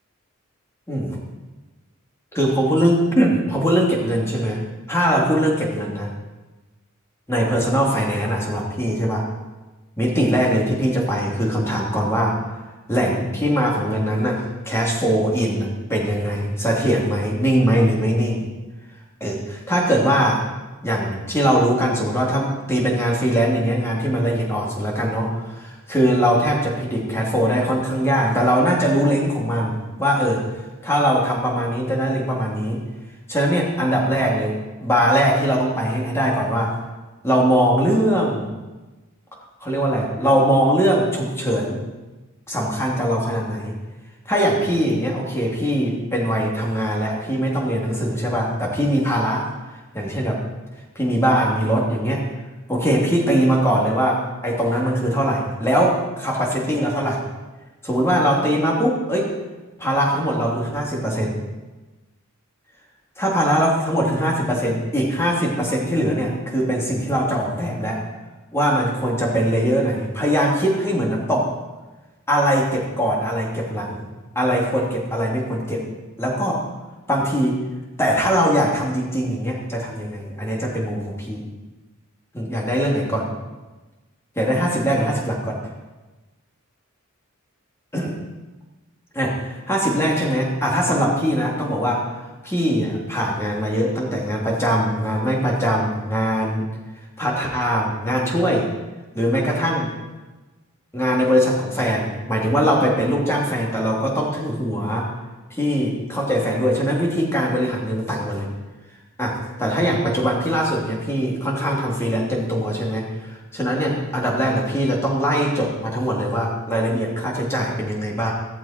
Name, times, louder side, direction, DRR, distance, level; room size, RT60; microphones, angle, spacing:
voice 1, 0.9-1.2 2.3-6.1 7.3-9.3 10.0-12.4 12.9-18.5 19.2-20.4 20.8-30.5 30.8-32.8 33.3-36.8 37.2-38.5 39.6-41.8 42.5-43.7 44.3-49.5 49.9-50.4 50.9-52.3 52.7-57.2 57.8-59.3 59.8-61.4 63.2-68.0 68.5-71.5 72.3-74.1 74.3-75.8 76.2-76.6 77.1-77.6 78.0-81.4 82.3-83.3 84.4-85.6 87.9-88.1 89.1-92.0 92.4-96.6 97.2-98.7 99.1-99.9 100.9-105.1 105.5-108.5 109.2-118.3, equal, 10° left, -2 dB, 3.1 m, -21 dB
15.5 x 14.5 x 4.5 m, 1.2 s
head